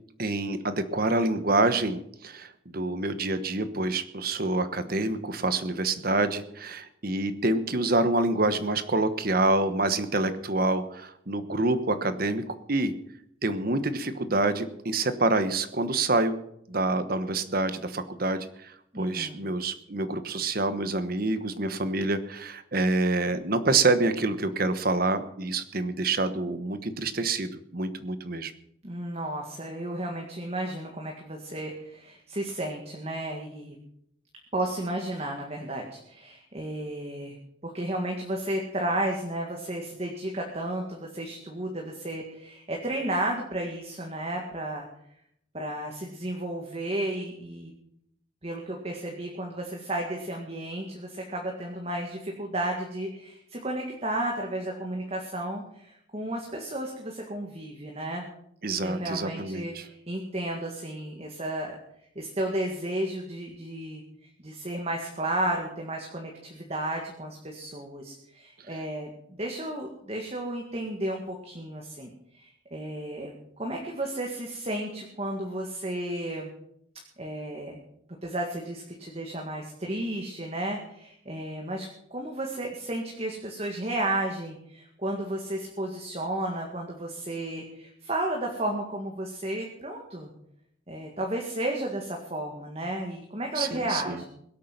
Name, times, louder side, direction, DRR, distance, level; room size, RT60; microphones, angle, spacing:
voice 1, 0.2-12.4 12.7-12.9 13.4-16.4 16.7-28.5 58.6-59.9 93.5-94.2, right 2 dB, 45° right, 11 dB, 1.2 m, -27 dB
voice 2, 18.9-19.4 28.8-33.8 34.5-37.4 37.6-44.9 45.5-47.7 48.4-58.3 58.8-61.8 62.2-64.0 64.4-76.5 77.2-77.8 78.2-90.3 90.9-94.2, right 1 dB, 30° right, 1 dB, 2.0 m, -33 dB
22.0 x 8.5 x 5.9 m, 0.72 s
head